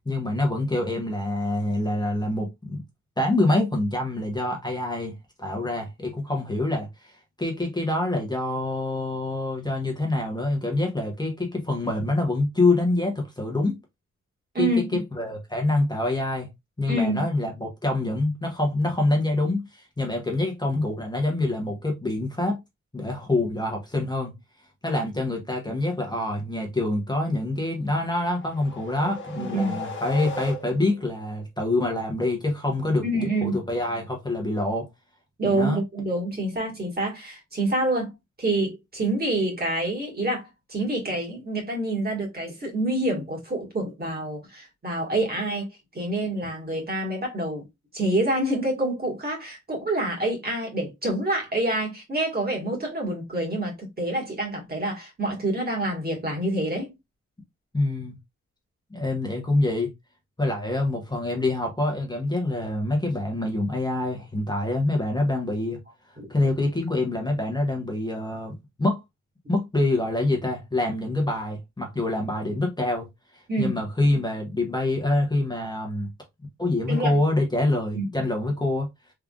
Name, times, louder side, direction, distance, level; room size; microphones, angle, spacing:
voice 1, 0.1-2.8 3.2-5.1 5.4-13.8 14.6-16.5 16.8-22.6 22.9-24.4 24.8-34.9 35.4-35.8 57.7-58.1 58.9-59.9 60.4-65.8 66.3-68.5 68.8-69.0 69.5-73.1 73.3-76.1 76.6-78.9, left 2 dB, 15° left, 1.0 m, -26 dB
voice 2, 14.5-15.0 16.9-17.2 29.4-29.8 33.0-33.6 35.4-38.1 38.4-47.7 47.9-56.9 66.2-66.3 73.5-73.8 76.9-77.2 77.9-78.1, right 1 dB, 30° right, 1.9 m, -27 dB
sound 1, 28.0-31.1, left 2 dB, 40° left, 1.3 m, -37 dB
3.6 x 3.3 x 2.4 m
wide cardioid pair, 145°, 29 cm